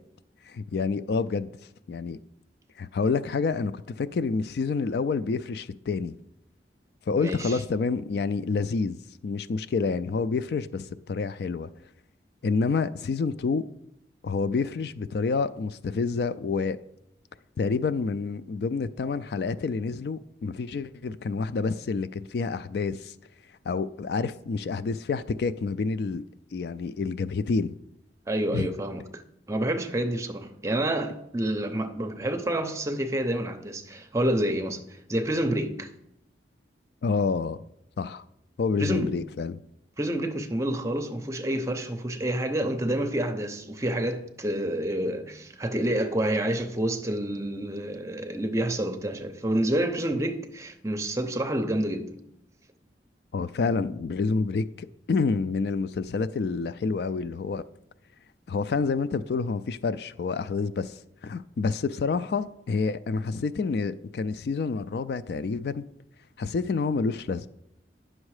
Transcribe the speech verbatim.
يعني اه بجد. يعني هقول لك حاجة، انا كنت فاكر ان السيزون الاول بيفرش للتاني، فقلت خلاص ماشي. تمام يعني لذيذ مش مشكلة، يعني هو بيفرش بس بطريقة حلوة. انما سيزون اتنين هو بيفرش بطريقة مستفزة، وتقريبا من ضمن الثمان حلقات اللي نزلوا مفيش غير كان واحدة بس اللي كانت فيها احداث، او عارف مش احداث، فيها احتكاك ما بين ال... يعني الجبهتين. ايوه ايوه فاهمك. انا ما بحبش الحاجات دي بصراحه، يعني انا لما بحب اتفرج على مسلسلات اللي فيها دايما احداث. هقول لك زي ايه مثلا، زي بريزن بريك. اه صح، هو بريزن بريزن بريك فعلا. بريزن بريك مش ممل خالص، وما فيهوش اي فرش وما فيهوش اي حاجه، وانت دايما في احداث وفي حاجات آه، هتقلقك وهيعيشك في وسط ال- اللي بيحصل وبتاع مش عارف. فبالنسبه لي بريزن بريك من المسلسلات بصراحه اللي جامده جدا. هو فعلا بريزون بريك من المسلسلات الحلوة قوي، اللي هو هو فعلا زي ما انت بتقول، هو مفيش فرش، هو احداث بس. بس بصراحة هي انا حسيت ان كان السيزون الرابع تقريبا، حسيت ان هو ملوش لازمة.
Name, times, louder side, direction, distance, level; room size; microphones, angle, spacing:
voice 1, 0.5-1.5 1.9-2.2 2.8-6.1 7.1-9.0 9.2-11.7 12.4-13.6 14.2-16.8 17.6-23.1 23.7-26.2 26.5-27.7 28.5-28.7 37.0-37.6 38.0-38.2 38.6-39.6 53.3-57.6 58.5-65.9 66.4-67.5, left 4 dB, 60° left, 0.3 m, -28 dB
voice 2, 7.2-7.6 28.3-29.2 29.5-35.9 38.8-39.1 40.0-52.2, right 1 dB, 15° right, 0.7 m, -28 dB
9.7 x 6.3 x 4.8 m
head